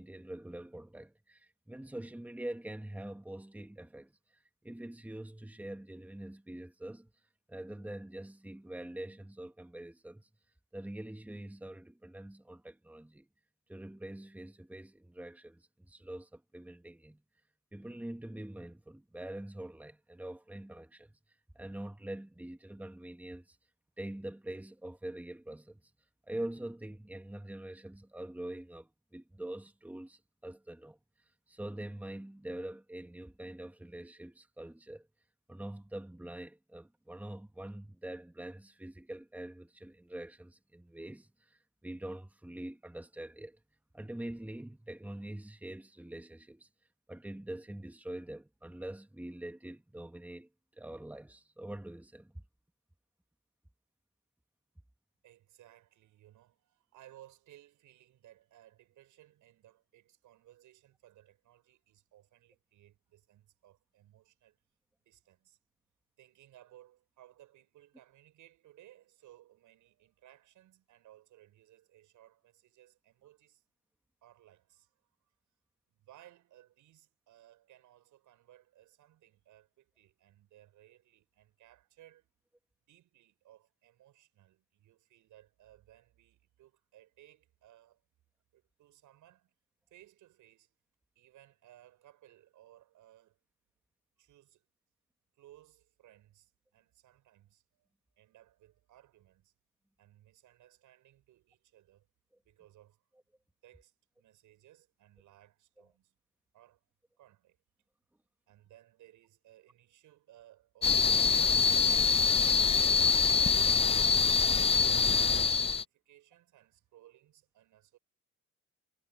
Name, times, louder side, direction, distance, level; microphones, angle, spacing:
voice 1, 0.0-4.1 4.6-7.1 7.5-10.3 10.7-13.3 13.7-17.2 17.7-21.1 21.6-23.6 24.0-25.8 26.2-31.0 31.5-35.1 35.5-43.6 43.9-46.7 47.1-50.5 50.8-52.3, right 1 dB, 5° right, 1.9 m, -44 dB
voice 2, 55.2-64.6 65.0-65.6 66.2-73.6 74.2-74.9 75.9-82.3 82.9-88.0 88.5-89.5 89.9-90.7 91.2-93.4 94.2-94.7 95.4-97.9 98.2-99.5 100.0-102.1 102.4-103.0 103.6-106.1 106.5-106.8 107.2-107.6 108.5-112.1 112.7-118.0, right 13 dB, 85° right, 7.6 m, -61 dB
sound 1, 110.8-115.8, left 5 dB, 20° left, 0.4 m, -25 dB
cardioid pair, 90°, 30 cm